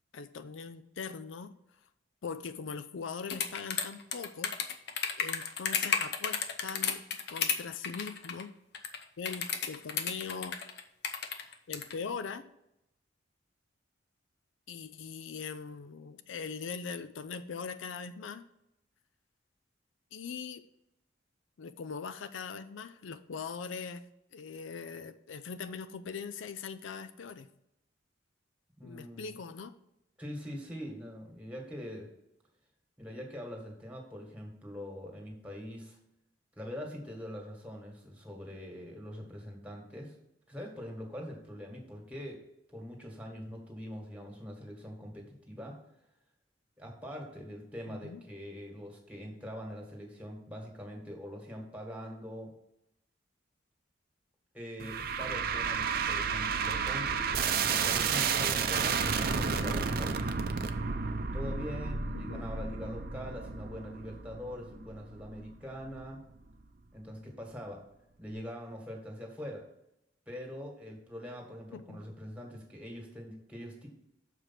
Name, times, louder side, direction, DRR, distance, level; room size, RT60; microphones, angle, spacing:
voice 1, 0.1-1.5 2.2-4.5 5.2-7.0 7.3-8.5 9.2-10.6 11.7-12.5 14.7-18.4 20.1-20.6 21.6-24.0 24.3-27.5 28.8-29.7 47.9-48.2 62.1-62.4 71.7-72.0, left 5 dB, 85° left, 11 dB, 0.4 m, -41 dB
sound 1, 3.3-7.6 7.8-8.4 8.7-11.9, left 7 dB, 60° left, 0.8 m, -32 dB
voice 2, 28.8-29.3 30.2-32.1 33.0-36.0 36.6-40.1 40.5-42.4 42.7-45.8 46.8-52.5 54.5-60.3 61.3-66.2 66.9-67.8 68.2-69.6 70.2-73.9, equal, 5° right, 0 dB, 1.7 m, -43 dB
sound 2, 54.8-66.1, right 5 dB, 50° right, 0.6 m, -32 dB
6.6 x 4.9 x 5.8 m, 0.83 s
head